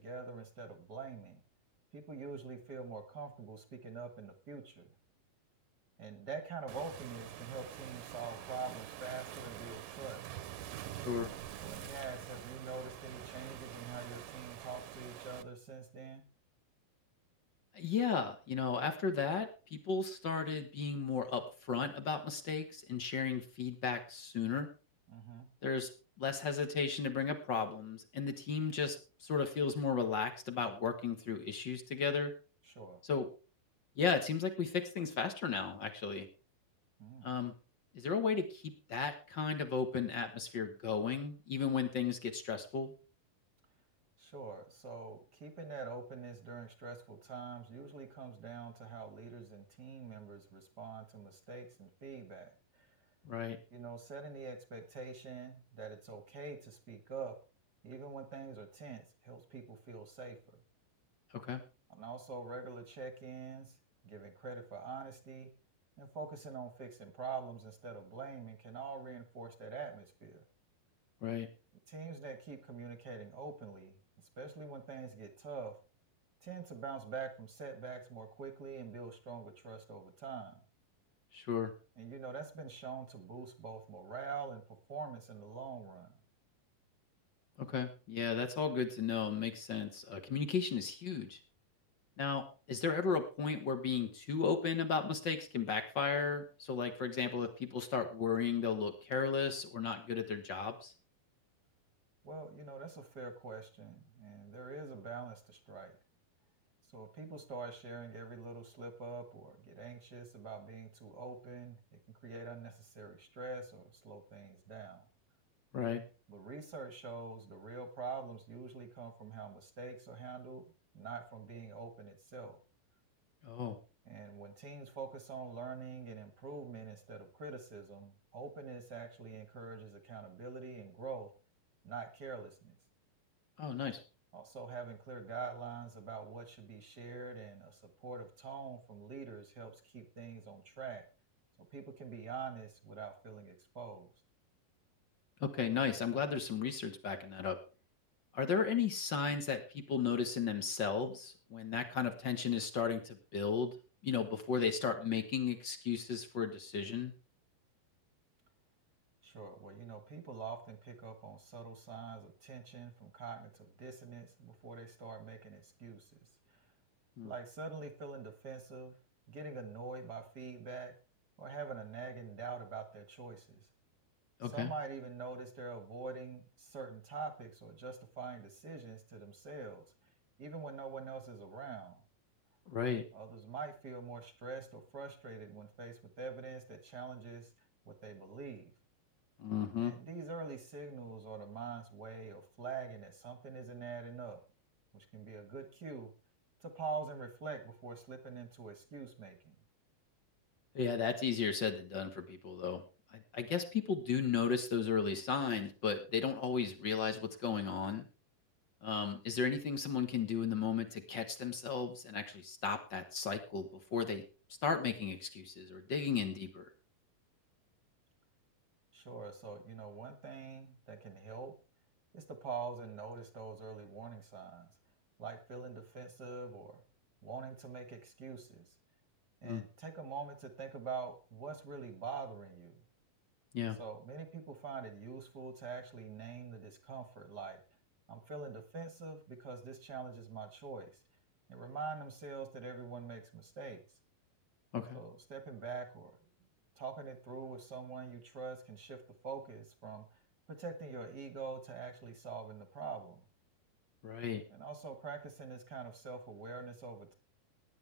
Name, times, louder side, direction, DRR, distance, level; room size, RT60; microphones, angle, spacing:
voice 1, 0.0-1.4 1.9-4.9 6.0-10.3 11.6-16.2 25.1-25.5 32.6-33.0 37.0-37.3 44.2-53.0 53.7-57.4 57.8-60.6 61.9-63.8 64.0-65.5 66.0-70.4 71.9-75.8 76.4-80.6 82.0-86.2 102.2-105.9 106.9-111.8 112.2-115.0 116.3-120.6 120.9-122.6 124.0-131.3 131.8-132.8 134.3-141.0 141.6-144.1 159.2-166.7 167.2-169.0 169.3-170.9 171.4-173.7 174.4-179.8 180.4-182.0 183.1-187.5 187.8-188.7 189.8-194.4 194.9-196.1 196.6-199.5 218.9-221.5 222.1-224.7 225.2-226.8 227.2-228.7 229.4-232.8 233.8-237.6 238.1-241.0 241.5-243.8 244.9-246.1 246.8-249.0 249.2-250.2 250.6-253.2 254.5-257.1, right 5 dB, 45° right, 7 dB, 1.4 m, -45 dB
Waves surf, 6.7-15.4, right 12 dB, 75° right, 2.4 m, -46 dB
voice 2, 11.0-11.3 17.7-24.7 25.6-25.9 26.2-32.3 33.0-33.3 34.0-36.3 37.2-37.5 37.9-42.9 53.2-53.6 61.3-61.6 71.2-71.5 81.3-81.7 87.7-91.4 92.2-92.4 92.7-100.9 115.7-116.0 123.4-123.7 133.6-134.0 145.4-147.5 148.3-153.7 154.0-157.1 167.2-167.3 174.4-174.7 182.7-183.0 189.4-189.9 200.7-202.8 203.1-208.0 208.8-214.2 214.6-216.7 229.4-229.6 233.5-233.8 244.7-245.0 254.0-254.4, left 6 dB, 55° left, 7 dB, 1.3 m, -35 dB
18.5 x 10.5 x 3.5 m, 0.34 s
omnidirectional pair, 4.1 m